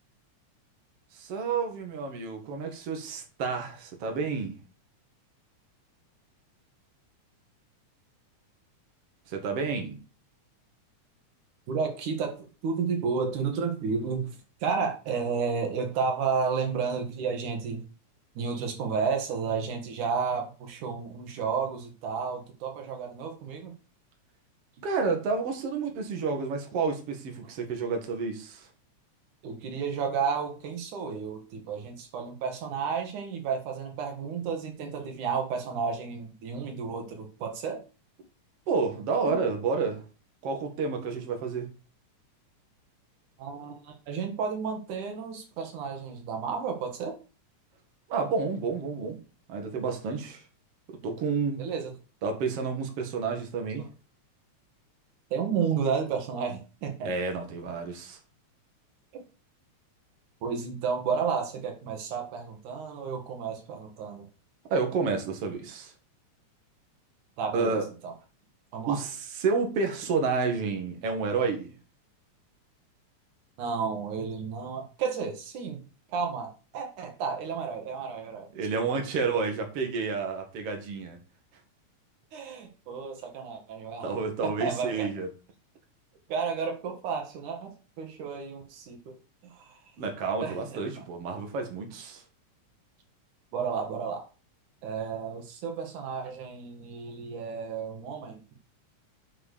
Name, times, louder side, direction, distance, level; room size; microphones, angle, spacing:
voice 1, 1.1-4.6 9.3-10.0 24.8-28.7 38.7-40.0 40.4-41.7 48.1-49.2 49.5-50.4 51.0-51.6 52.2-53.9 57.0-58.2 64.7-65.9 67.5-67.9 68.9-71.7 78.5-81.2 84.0-85.3 90.0-92.2, right 4 dB, 55° right, 2.7 m, -30 dB
voice 2, 11.7-14.3 14.6-17.8 18.4-23.7 29.4-37.8 39.3-39.4 43.4-47.1 51.6-51.9 55.3-57.1 60.4-64.3 67.4-68.1 68.7-69.0 73.6-75.8 76.1-78.5 82.3-84.1 84.4-85.1 86.3-89.1 89.4-89.8 90.4-91.0 93.5-94.2 94.8-98.4, right 6 dB, 90° right, 3.3 m, -32 dB
7.6 x 6.4 x 6.7 m
omnidirectional pair, 3.4 m